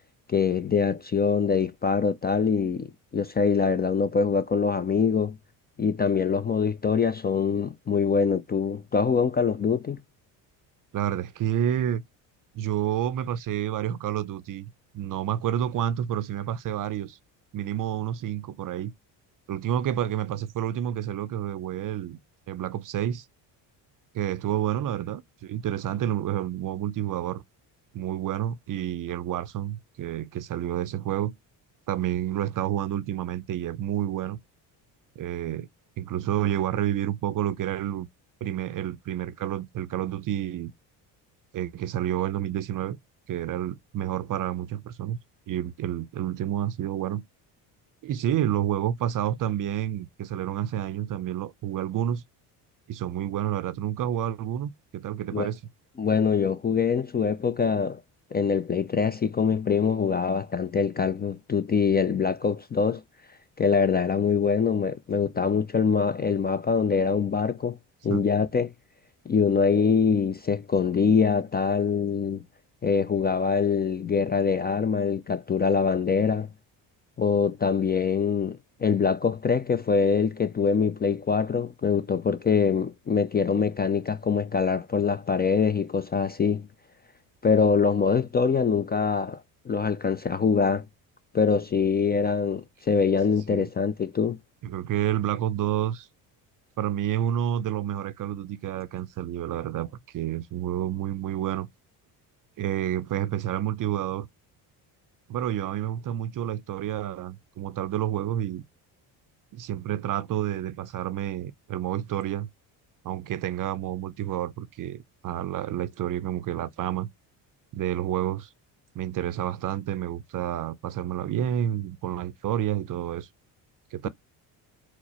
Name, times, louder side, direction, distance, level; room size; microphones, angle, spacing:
voice 1, 0.3-2.9 3.1-5.3 5.8-10.0 55.3-55.5 56.0-58.0 58.3-63.0 63.6-67.8 68.0-68.7 69.3-72.4 72.8-76.5 77.2-86.7 87.4-90.8 91.3-94.4, left 6 dB, 20° left, 0.4 m, -24 dB
voice 2, 10.9-12.0 12.5-17.2 17.5-18.9 19.5-22.2 22.5-23.3 24.1-27.4 27.9-31.3 31.9-34.4 35.2-35.7 36.0-38.1 38.4-40.7 41.5-43.0 43.3-45.2 45.5-47.2 48.0-52.2 52.9-55.6 68.1-68.2 93.5-93.7 94.6-96.1 96.8-101.7 102.6-104.3 105.3-108.6 109.5-112.5 113.0-117.1 117.7-118.5 118.9-123.3 123.9-124.1, right 11 dB, 45° right, 0.5 m, -29 dB
4.5 x 2.0 x 4.2 m
supercardioid pair, 70°, 48 cm